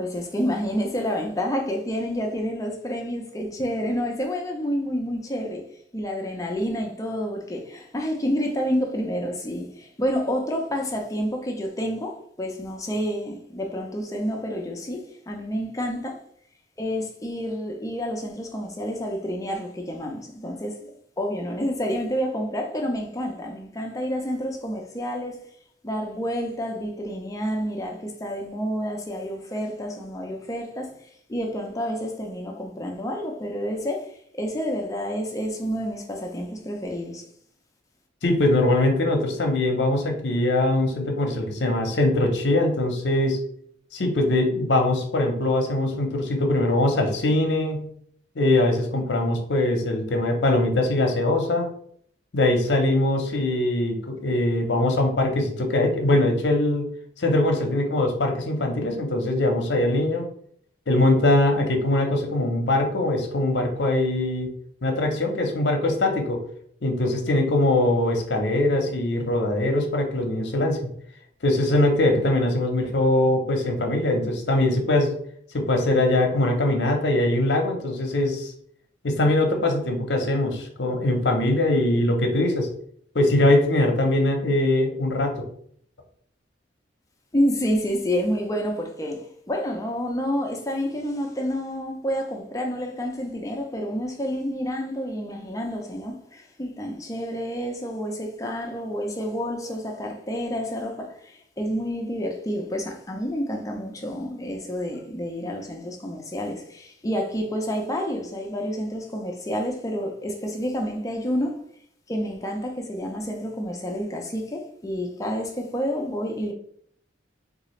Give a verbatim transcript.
Pues es que imagínense la ventaja que tienen, ya tienen los premios, qué chévere, no, ese juego es muy, muy, muy chévere, y la adrenalina y todo, porque, ay, ¿quién grita bingo primero? Sí. Bueno, otro pasatiempo que yo tengo, pues no sé, de pronto usted no, pero yo sí, a mí me encanta, es ir, ir a los centros comerciales a vitrinear, lo que llamamos. Entonces, obvio, no necesariamente voy a comprar, pero me encanta, me encanta ir a centros comerciales, dar vueltas, vitrinear, mirar qué está de moda, si hay ofertas o no hay ofertas, y de pronto a veces termino comprando algo, pero ese, ese de verdad es, es uno de mis pasatiempos preferidos. Sí, pues normalmente nosotros también vamos aquí a un centro comercial que se llama Centro Chía, entonces sí, pues de, vamos, por ejemplo, hacemos un tourcito, primero vamos al cine, eh, a veces compramos pues el tema de palomitas y gaseosa. De ahí salimos y eh, vamos a un parquecito que hay. Bueno, de hecho el centro comercial tiene como dos parques infantiles, entonces llevamos ahí al niño. Él monta aquí como una cosa, como un barco, es como un barco ahí, una atracción que es un barco estático. Y entonces tiene como escaleras y rodaderos para que los niños se lancen. Entonces es una actividad que también hacemos mucho pues en familia. Entonces también se puede, se puede hacer allá como una caminata y hay un lago, entonces es... Es también otro pasatiempo que hacemos con, en familia, y lo que tú dices, pues ir a vitrinear también eh, un rato. Sí, sí, sí, es muy bueno porque, bueno, no, no, está bien que uno no, te, no pueda comprar, no le alcance el dinero, pero uno es feliz mirando y imaginándose, ¿no? Y tan chévere eso, o ese carro, o ese bolso, esa cartera, esa ropa, es muy divertido. Pues a, a mí me encanta mucho eso de, de ir a los centros comerciales. Y aquí pues hay varios, hay varios centros comerciales, pero específicamente hay uno que me encanta que se llama Centro Comercial El Cacique, y cada vez que puedo voy y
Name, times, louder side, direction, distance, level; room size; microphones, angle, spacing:
voice 1, 0.0-5.6 5.9-16.2 16.8-20.9 21.2-25.4 25.8-30.9 31.3-37.2 87.3-111.6 112.1-116.5, equal, 20° left, 0.5 m, -29 dB
voice 2, 38.2-43.4 43.9-47.9 48.4-51.7 52.3-56.9 57.2-60.2 60.9-64.5 64.8-66.4 66.8-70.9 71.4-75.1 75.5-78.5 79.0-82.7 83.1-85.3, left 1 dB, 65° left, 0.7 m, -22 dB
3.8 x 2.4 x 3.1 m
head